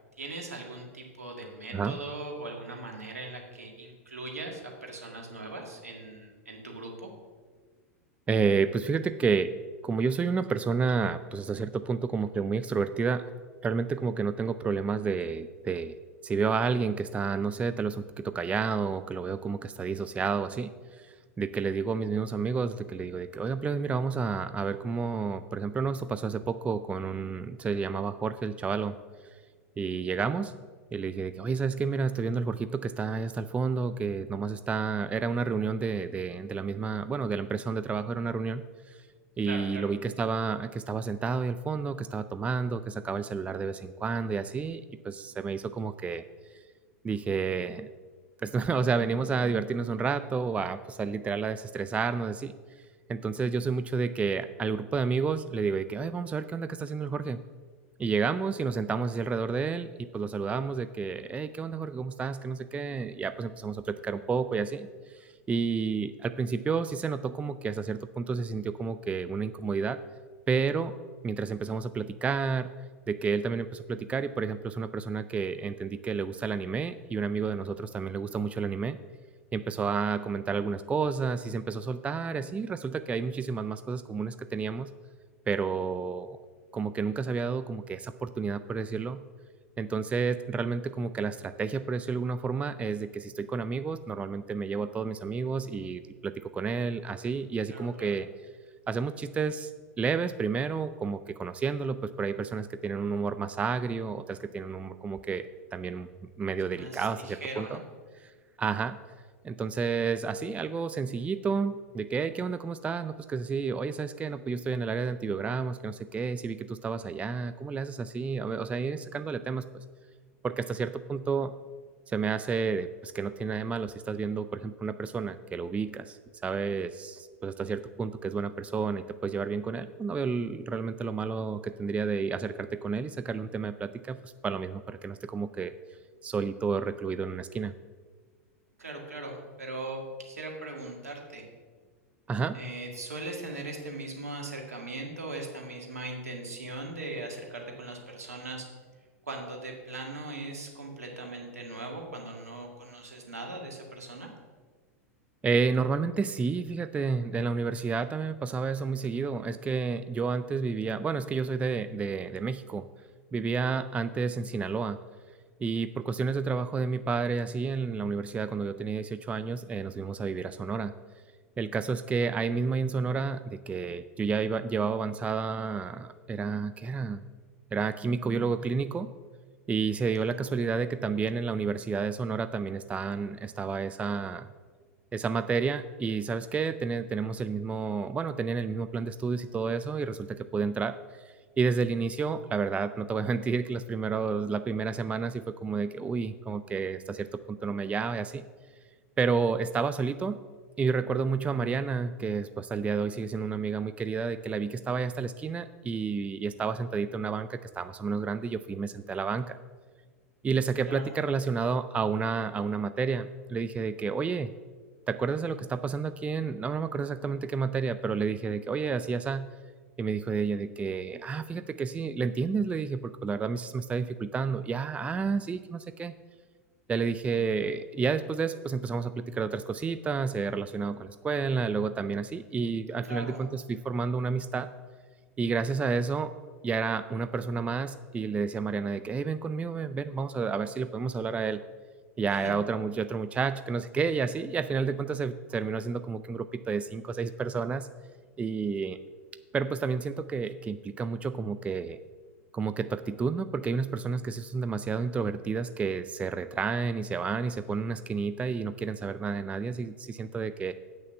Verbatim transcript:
¿Tienes algún tipo de Ajá. método o alguna manera en la que incluyas a personas nuevas en en tu grupo? Eh, pues fíjate que, como yo soy una persona, pues, hasta cierto punto como que muy extrovertida, realmente como que no tengo problemas de de si veo a alguien que está, no sé, tal vez un poquito callado, o que lo veo como que está disociado o así, de que le digo a mis mismos amigos, de que le digo de que: "Oigan, plebes, mira, vamos a a ver cómo", por ejemplo, ¿no? Esto pasó hace poco con un se llamaba Jorge el chavalo, y llegamos, y le dije de que: "Oye, ¿sabes qué? Mira, estoy viendo al Jorgito que está ahí hasta el fondo, que nomás está", era una reunión de de de la misma, bueno, de la empresa donde trabajo, era una reunión, Claro, y lo claro. vi que estaba que estaba sentado ahí al fondo, que estaba tomando, que sacaba el celular de vez en cuando y así, y pues se me hizo como que dije, pues, o sea, venimos a divertirnos un rato, o a, pues, a literal a desestresarnos, así. Entonces, yo soy mucho de que al grupo de amigos le digo de que: "Ay, vamos a ver qué onda, qué está haciendo el Jorge". Y llegamos y nos sentamos así alrededor de él y, pues, lo saludamos de que: "Hey, ¿qué onda, Jorge? ¿Cómo estás? Que no sé qué". Y ya, pues, empezamos a platicar un poco y así. Y al principio sí se notó como que hasta cierto punto se sintió como que una incomodidad, pero mientras empezamos a platicar, de que él también empezó a platicar y, por ejemplo, es una persona que entendí que le gusta el anime y un amigo de nosotros también le gusta mucho el anime, y empezó a comentar algunas cosas y se empezó a soltar y así. Resulta que hay muchísimas más cosas comunes que teníamos, pero como que nunca se había dado como que esa oportunidad, por decirlo. Entonces, realmente como que la estrategia, por decirlo de alguna forma, es de que si estoy con amigos, normalmente me llevo a todos mis amigos y platico con él, así, y así como que hacemos chistes leves primero, como que conociéndolo, pues por ahí hay personas que tienen un humor más agrio, otras que tienen un humor como que también medio delicado Más hasta cierto ligero, ¿no? punto. Ajá. Entonces, así, algo sencillito, de que: "Hey, ¿qué onda? ¿Cómo estás?". No, pues que así: "Oye, ¿sabes qué? No, pues yo estoy en el área de antibiogramas, que no sé qué, sí vi que tú estabas allá, ¿cómo le haces así?". A ver, o sea, ir sacándole temas, pues, porque hasta cierto punto se me hace, pues, que no tiene nada de malo si estás viendo, por ejemplo, una persona que lo ubicas, sabes, pues, hasta cierto punto que es buena persona y te puedes llevar bien con él, pues, no veo el realmente lo malo que tendría de acercarte con él y sacarle un tema de plática, pues, para lo mismo, para que no esté como que solito recluido en una esquina. Claro, claro, pero quisiera preguntarte, Ajá. eh, ¿sueles tener este mismo acercamiento, esta misma intención de acercarte con las personas cuando de plano es completamente nuevo, cuando no conoces nada de esa persona? Eh, normalmente sí, fíjate, de la universidad también me pasaba eso muy seguido. Es que yo antes vivía, bueno, es que yo soy de, de, de México, vivía antes en Sinaloa y por cuestiones de trabajo de mi padre, así en la universidad cuando yo tenía dieciocho años, eh, nos fuimos a vivir a Sonora. El caso es que ahí mismo ahí en Sonora, de que yo ya iba, llevaba avanzada, era, ¿qué era? Era químico biólogo clínico y se dio la casualidad de que también en la Universidad de Sonora también estaban, estaba esa esa materia y, ¿sabes qué? Tene tenemos el mismo, bueno, tenían el mismo plan de estudios y todo eso, y resulta que pude entrar. Y desde el inicio, la verdad, no te voy a mentir que los primeros la primera semana sí fue como de que, uy, como que hasta cierto punto no me hallaba y así. Pero estaba solito y recuerdo mucho a Mariana, que es, pues, hasta el día de hoy sigue siendo una amiga muy querida, de que la vi que estaba allá hasta la esquina y y estaba sentadita en una banca que estaba más o menos grande, y yo fui y me senté a la banca. Y le saqué Claro. plática relacionado a una a una materia. Le dije de que: "Oye, ¿te acuerdas de lo que está pasando aquí en?". No, no me acuerdo exactamente qué materia, pero le dije de que: "Oye, así, asá". Y me dijo de ella de que: "Ah, fíjate que sí, ¿le entiendes?". Le dije, porque, pues, la verdad a mí sí se me está dificultando. Y: "Ah, ah, sí, que no sé qué". Ya le dije y ya después de eso, pues, empezamos a platicar de otras cositas, eh, relacionado con la escuela, luego también así, y al final de Claro. cuentas fui formando una amistad, y gracias a eso ya era una persona más, y le decía a Mariana de que: "Hey, ven conmigo, ven, ven, vamos a a ver si le podemos hablar a él". Y ya era otra much otro muchacho, que no sé qué, y así, y al final de cuentas se terminó siendo como que un grupito de cinco o seis personas, y pero, pues, también siento que que implica mucho como que como que tu actitud, ¿no? Porque hay unas personas que sí son demasiado introvertidas, que se retraen y se van y se ponen en una esquinita y no quieren saber nada de nadie. Sí sí siento de que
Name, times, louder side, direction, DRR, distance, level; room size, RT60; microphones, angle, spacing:
voice 1, 0.2-7.1 39.5-39.9 97.7-98.2 106.7-107.8 138.8-141.5 142.5-148.6 149.3-154.3 180.2-180.5 210.9-211.1 233.0-233.4 242.3-242.5, right 2 dB, 85° right, 1 dB, 1.9 m, -39 dB
voice 2, 8.3-9.5 9.8-13.2 13.6-16.0 16.2-29.0 29.8-30.5 30.9-39.0 39.4-46.2 47.0-47.9 48.4-52.5 53.1-57.4 58.0-70.0 70.5-70.9 71.2-72.7 73.1-79.0 79.5-84.9 85.5-86.4 86.7-89.2 89.8-98.3 98.9-99.7 100.0-106.1 106.4-107.8 108.6-109.0 109.4-119.8 120.4-121.5 122.1-135.7 136.2-137.7 142.3-142.6 155.4-162.9 163.3-165.0 165.6-170.9 171.6-177.2 177.7-179.1 179.7-184.5 185.1-198.4 199.2-200.4 200.8-209.6 210.4-214.5 215.1-219.5 220.0-226.1 226.9-234.7 235.4-236.3 236.6-241.6 242.2-247.9 248.4-249.0 249.5-252.0 252.5-260.7, right 5 dB, 15° right, 12 dB, 0.4 m, -30 dB
8.0 x 6.3 x 7.2 m, 1.5 s
figure-of-eight pair, 90°, 8 cm